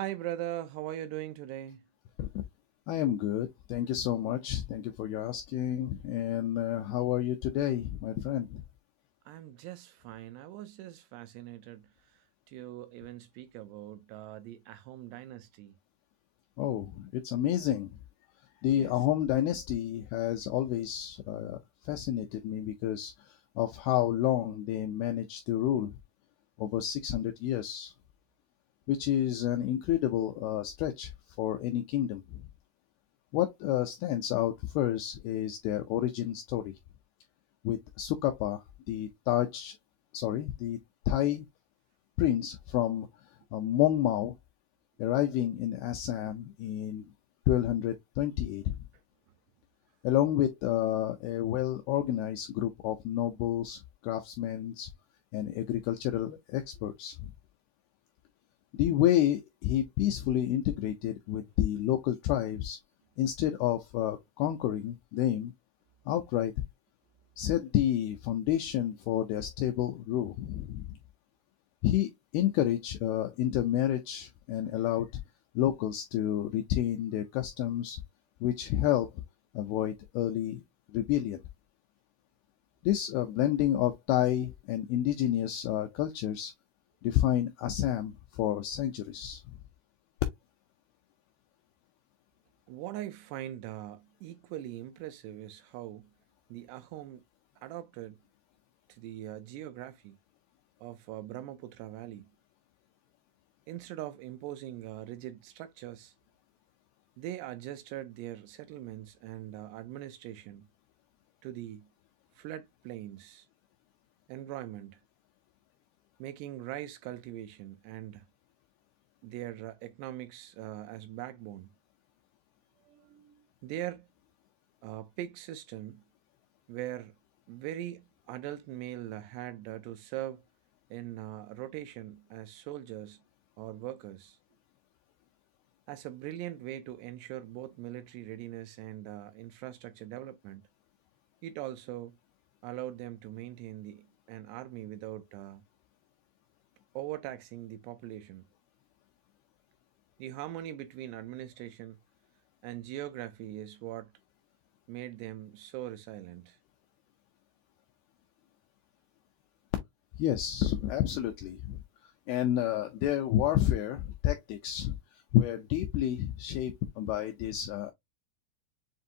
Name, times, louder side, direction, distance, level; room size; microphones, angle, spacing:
voice 1, 0.0-1.9 9.3-15.7 18.7-18.9 92.7-96.1 96.5-97.2 97.6-98.2 98.9-100.2 100.8-102.3 103.7-106.1 107.2-110.7 111.4-111.9 112.4-113.5 114.3-115.0 116.2-118.3 119.2-121.7 122.8-124.1 124.8-126.0 126.7-127.2 127.5-130.4 130.9-133.2 133.6-134.4 135.9-140.6 141.4-142.2 142.6-145.6 146.9-148.4 150.2-152.0 152.6-154.1 154.9-156.6, right 13 dB, 85° right, 2.5 m, -41 dB
voice 2, 2.9-8.6 16.6-18.0 18.6-25.9 26.6-27.9 28.9-31.1 31.4-32.4 33.3-36.8 37.6-39.7 40.1-40.8 41.1-41.5 42.2-43.1 43.5-44.3 45.0-47.1 47.5-48.7 50.0-54.9 55.3-57.3 58.7-62.8 63.2-65.5 66.1-66.5 67.4-71.0 71.8-75.1 75.6-78.0 78.4-79.1 79.5-80.6 80.9-81.4 82.8-86.5 87.0-89.4 160.2-161.8 162.3-165.0 165.3-167.9, left 12 dB, 85° left, 2.2 m, -30 dB
7.5 x 2.6 x 2.6 m
omnidirectional pair, 5.1 m